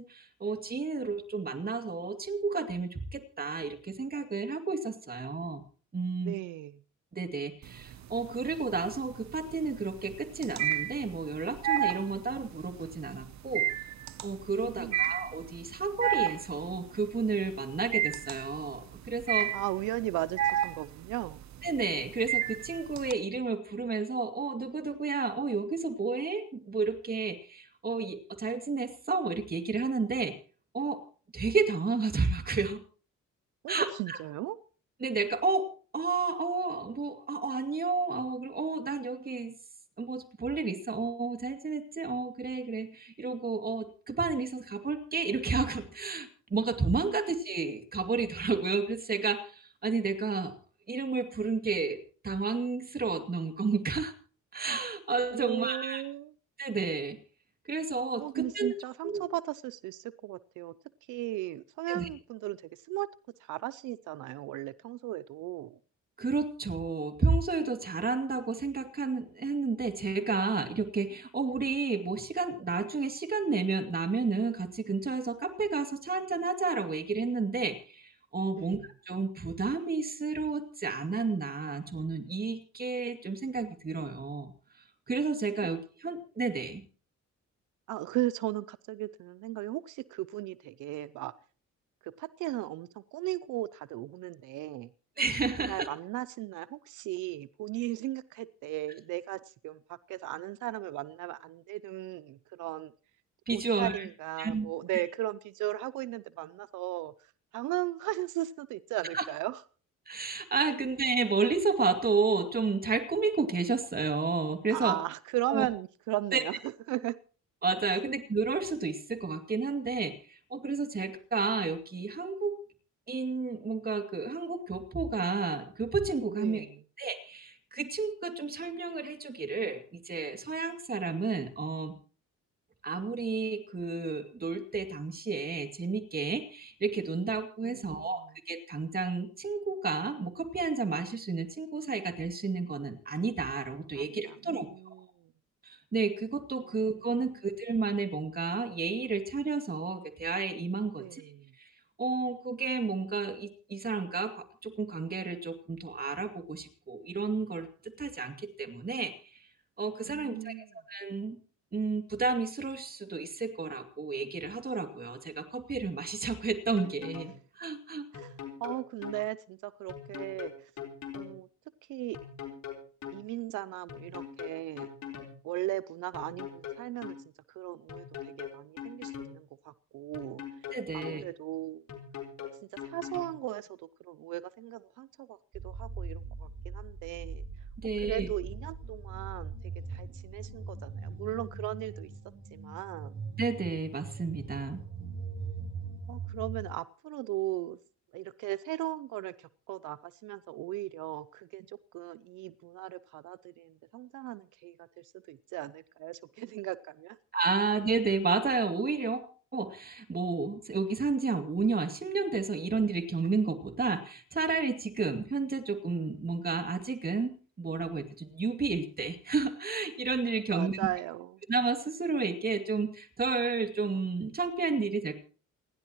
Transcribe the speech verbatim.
어 '지인으로 좀 만나서 친구가 되면 좋겠다.' 이렇게 생각을 하고 있었어요. 음 네. 네네. 어 그리고 나서 그 파티는 그렇게 끝이 났는데 뭐 연락처나 이런 건 따로 물어보진 않았고 어 그러다가 음. 어디 사거리에서 그분을 만나게 됐어요. 그래서 아 우연히 마주치신 거군요. 네네. 그래서 그 친구의 이름을 부르면서 "어 누구누구야. 어 여기서 뭐 해?" 뭐 이렇게 "어 이 어 잘 지냈어?" 뭐 이렇게 얘기를 하는데 어 되게 당황하더라고요. 어 진짜요? 네네. 그러니까 "어 아 어 뭐 아 어 아니요." 어 그리고 "어 난 여기 있 뭐 볼 일 있어." "어 잘 지냈지? 어 그래, 그래." 이러고 "어 급한 일이 있어서 가 볼게." 이렇게 하고 뭔가 도망가듯이 가 버리더라고요. 그래서 제가 '아니 내가 이름을 부른 게 당황스러웠던 건가?' 아 정말 어. 네네. 그래서 어 근데 그때는 진짜 쪼끔 상처받았을 수 있을 것 같아요. 특히 서양 네네. 분들은 되게 스몰 토크 잘하시잖아요 원래 평소에도. 그렇죠. 평소에도 잘한다고 생각하는 했는데 제가 이렇게 "어 우리 뭐 시간 나중에 시간 내면 나면은 같이 근처에서 카페 가서 차 한잔 하자."라고 얘기를 했는데 어 뭔가 네. 좀 '부담스러웠지 않았나.' 저는 이게 좀 생각이 들어요. 그래서 제가 어 여기 현 네네. 아 그래서 저는 갑자기 드는 생각이 혹시 그분이 되게 막 그 파티에서는 엄청 꾸미고 다들 오는데 그날 만나신 날 혹시 본인이 생각할 때 내가 지금 밖에서 아는 사람을 만나면 안 되는 그런 비주얼. 옷차림과 음 뭐 네. 네 그런 비주얼을 하고 있는데 만나서 당황하셨을 수도 있지 않을까요? 아 근데 멀리서 봐도 좀 잘 꾸미고 계셨어요. 그래서 아 어 그러면 네네. 그렇네요. 맞아요. 근데 그럴 수도 있을 것 같긴 한데 어 그래서 제가 여기 한국인 뭔가 그 한국 교포가 교포 친구가 한 명 있는데 네. 그 친구가 좀 설명을 해 주기를 이제 서양 사람은 어 아무리 그 놀 때 당시에 재밌게 이렇게 논다고 해서 음. 그게 당장 친구가 뭐 "커피 한 잔 마실 수 있는 친구 사이가 될 수 있는 거는 아니다."라고 또 얘기를 아니다. 하더라고요. 음. 네. 그것도 그거는 어. 그들만의 뭔가 예의를 차려서 그 대화에 임한 거지 네. 어 그게 뭔가 이 이 사람과 과 쪼끔 관계를 쪼끔 더 알아보고 싶고 이런 걸 뜻하지 않기 때문에 어 그 사람 음. 입장에서는 음 부담스러울 수도 있을 거라고 얘기를 하더라고요 제가 커피를 마시자고 했던 게. 아 근데 진짜 그렇게 어 특히 이민자나 뭐 이렇게 원래 문화가 아닌 곳에 살면은 진짜 그런 오해도 되게 많이 생길 수 있는 것 같고 네네. 아무래도 진짜 사소한 거에서도 그런 오해가 생겨서 상처받기도 하고 이럴 것 같긴 한데 어 그래도 네. 이 년 동안 되게 잘 지내신 거잖아요. 물론 그런 일도 있었지만. 네네. 맞습니다. 어 그러면은 앞으로도 이렇게 새로운 거를 겪어 나가시면서 오히려 그게 쪼끔 이 문화를 받아들이는 데 성장하는 계기가 될 수도 있지 않을까요 좋게 생각하면? 아 네네. 맞아요. 오히려 어 뭐 여기 산 지 한 오 년, 십 년 돼서 이런 일을 겪는 것보다 차라리 지금 현재 쪼끔 뭔가 아직은 뭐라고 해야 되죠? 뉴비일 때 이런 일을 겪는 게 맞아요. 그나마 스스로에게 좀 덜 좀 창피한 일이 될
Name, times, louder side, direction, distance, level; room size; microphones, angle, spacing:
voice 1, 0.0-5.6 5.9-6.3 7.1-13.7 14.2-19.5 21.6-30.3 30.7-31.0 31.3-32.8 33.7-34.2 35.0-39.5 40.0-50.6 50.9-54.1 54.5-56.0 56.6-57.2 57.7-58.7 59.0-59.3 61.9-62.1 66.2-78.8 79.1-84.5 85.1-86.8 95.2-95.9 103.5-104.1 104.4-104.7 109.1-109.2 110.1-115.0 115.5-115.7 116.3-116.4 117.6-122.6 123.1-126.7 127.0-131.9 132.8-144.7 145.6-151.2 151.6-151.7 152.0-159.1 159.8-161.4 161.7-168.0 180.7-181.2 187.8-188.3 193.4-194.8 207.3-209.2 209.5-220.8 221.5-225.1, right 4 dB, 30° right, 2.4 m, -31 dB
voice 2, 6.2-6.8 14.6-14.9 19.5-21.4 33.6-34.6 47.0-47.2 55.3-56.3 58.2-60.8 61.1-62.6 62.9-63.1 63.4-65.8 78.5-78.8 87.9-91.3 92.0-94.9 95.6-102.9 103.5-107.1 107.5-109.6 114.7-116.6 116.9-117.1 126.4-126.7 137.6-138.1 143.9-145.0 146.6-146.7 150.9-151.5 160.0-160.7 168.1-168.3 168.6-170.7 171.1-171.5 171.9-172.2 173.1-174.9 175.4-177.2 177.5-180.4 180.9-181.9 182.8-185.4 185.6-187.4 188.0-189.5 189.9-192.1 192.5-193.1 196.1-197.8 198.1-204.9 205.3-207.2 220.5-221.4, right 16 dB, 85° right, 0.6 m, -36 dB
sound 1, 7.6-8.3 8.6-23.1, right 12 dB, 65° right, 0.9 m, -31 dB
sound 2, 166.8-167.3 168.1-169.2 169.9-171.3 172.1-173.2 173.9-175.3 176.1-177.2 177.9-179.3 180.1-181.2 181.9-183.3, left 9 dB, 65° left, 4.0 m, -41 dB
sound 3, 185.5-196.7, right 4 dB, 50° right, 2.9 m, -41 dB
29.0 x 10.5 x 3.0 m
cardioid pair, 90°, 30 cm